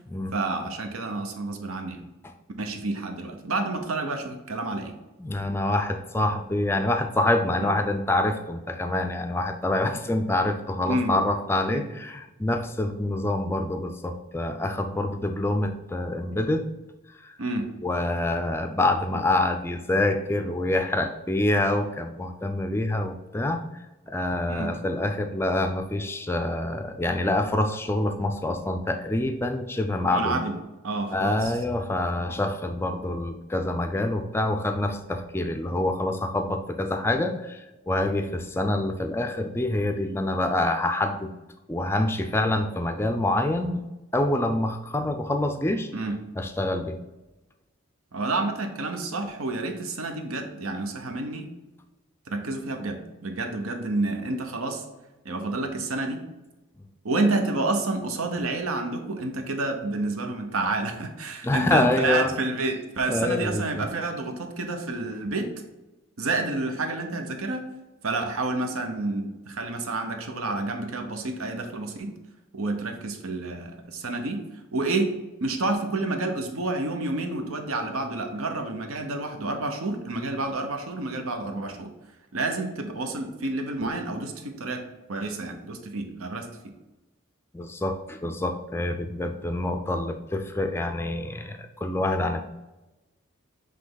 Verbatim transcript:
مم. فعشان كده انا اصلا غصب عني ماشي فيه لحد دلوقتي. بعد ما اتخرج بقى اشوف الكلام على ايه. انا واحد صاحبي، يعني واحد صاحبنا، يعني واحد انت عرفته انت كمان، يعني واحد تبعي بس انت عرفته خلاص امم اتعرفت عليه. نفس النظام برضه بالظبط، اخد برضه دبلومة امبيدد، امم وبعد ما قعد يذاكر ويحرق فيها وكان مهتم بيها وبتاع، آه، في الآخر لقى مفيش، آه، يعني لقى فرص الشغل في مصر أصلا تقريبا شبه معدومة. منعدم، اه خلاص. أيوة، فشفت برضو كذا مجال وبتاع، وخد نفس التفكير اللي هو خلاص هخبط في كذا حاجة، وهاجي في السنة اللي في الآخر دي هي دي اللي أنا بقى هحدد وهمشي فعلا في مجال معين، أول لما أتخرج وأخلص جيش امم أشتغل بيه. هو ده عامة الكلام الصح، ويا ريت السنة دي بجد يعني نصيحة مني تركزوا فيها بجد بجد بجد، ان انت خلاص يبقى فاضل لك السنة دي، وانت هتبقى اصلا قصاد العيلة عندكم، انت كده بالنسبة لهم انت عالة. انت انت قاعد في أيوة البيت، فالسنة دي اصلا هيبقى أيوة. فيها ضغوطات كده في البيت زائد الحاجة اللي انت هتذاكرها. فلا حاول مثلا تخلي مثلا عندك شغل على جنب كده بسيط، اي دخل بسيط، وتركز في ال- السنة دي. وايه، مش تقعد في كل مجال اسبوع يوم يومين وتودي على اللي بعده، لا جرب المجال ده لوحده اربع شهور، المجال اللي بعده اربع شهور، المجال اللي بعده اربع شهور. لازم تبقى واصل فيه ليفل معين، او دوست فيه بطريقة كويسة، يعني دوست فيه غرست فيه. بالظبط بالظبط، هي دي بجد النقطة اللي بتفرق يعني كل واحد عن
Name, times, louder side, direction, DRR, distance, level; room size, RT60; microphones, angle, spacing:
voice 1, 0.3-2.1 2.6-4.9 7.6-7.7 10.8-11.1 11.7-11.8 17.4-17.7 24.5-24.7 30.1-30.6 30.8-31.5 45.9-46.2 48.1-51.5 52.3-54.8 55.2-56.3 57.0-65.5 66.2-67.7 68.0-72.1 72.5-74.4 74.7-75.1 75.4-81.9 82.3-84.8 85.1-86.7, right 2 dB, 80° right, 5 dB, 1.0 m, -29 dB
voice 2, 5.2-16.7 17.2-17.4 17.8-23.6 24.1-30.4 31.1-41.3 41.7-43.8 44.1-45.9 46.4-47.0 61.4-62.3 63.1-63.9 87.5-92.5, left 1 dB, 10° left, 6 dB, 0.4 m, -26 dB
7.5 x 3.3 x 3.9 m, 1.1 s
head